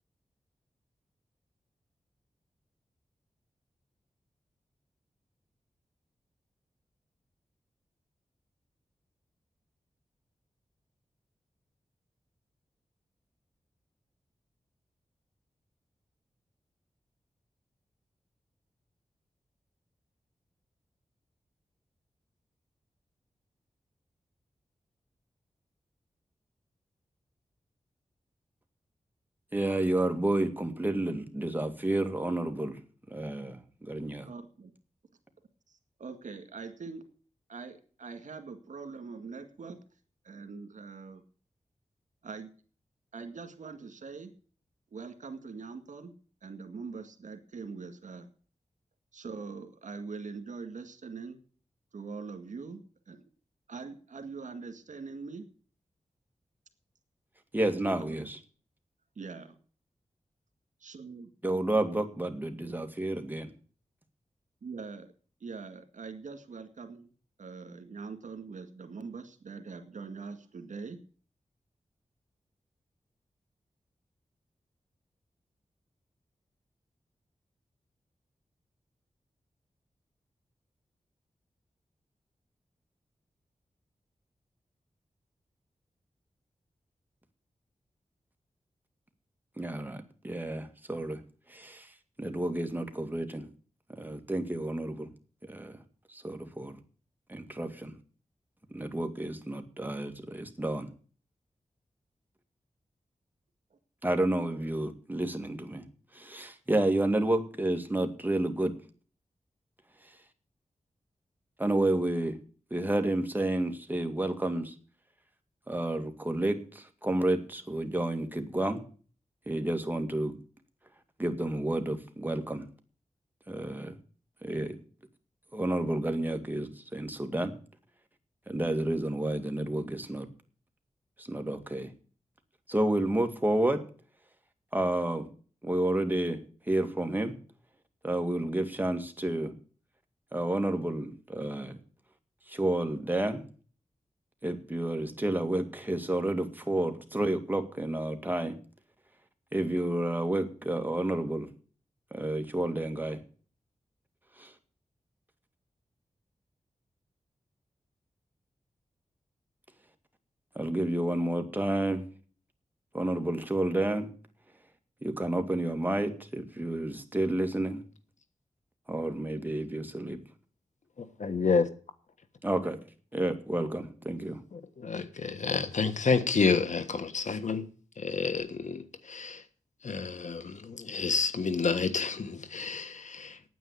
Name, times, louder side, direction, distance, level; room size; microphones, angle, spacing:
voice 1, 29.5-32.8 33.1-34.3 57.5-58.4 61.4-63.5 89.6-91.2 91.5-91.9 92.2-93.5 93.9-95.1 95.4-95.8 96.1-96.8 97.3-98.0 98.7-100.9 104.0-105.9 106.1-108.7 111.6-112.4 112.7-114.7 115.7-118.8 119.5-120.4 121.2-122.7 123.5-123.9 124.4-124.8 125.5-127.5 128.5-130.3 131.2-131.9 132.7-133.8 134.7-135.3 135.6-136.4 136.7-137.3 138.0-139.5 140.3-141.8 142.5-143.4 144.4-148.6 149.5-151.5 152.1-153.2 154.4-154.5 160.6-162.1 162.9-164.1 165.0-167.8 168.9-170.2 172.4-172.8 173.1-174.4, right 1 dB, 15° right, 2.2 m, -30 dB
voice 2, 34.2-34.7 35.7-37.0 37.5-39.8 40.2-41.2 42.2-42.5 43.1-44.3 44.9-46.1 46.4-48.3 49.1-51.4 51.9-52.8 53.1-53.2 53.7-55.5 58.0-58.3 59.2-59.5 60.8-61.3 64.6-65.1 65.4-67.1 67.4-71.0 103.7-103.8, right 4 dB, 80° right, 2.0 m, -43 dB
voice 3, 171.0-171.7 174.5-177.7 177.9-179.5 179.8-183.5, left 5 dB, 75° left, 1.4 m, -29 dB
9.4 x 9.0 x 8.3 m
wide cardioid pair, 65°, 13 cm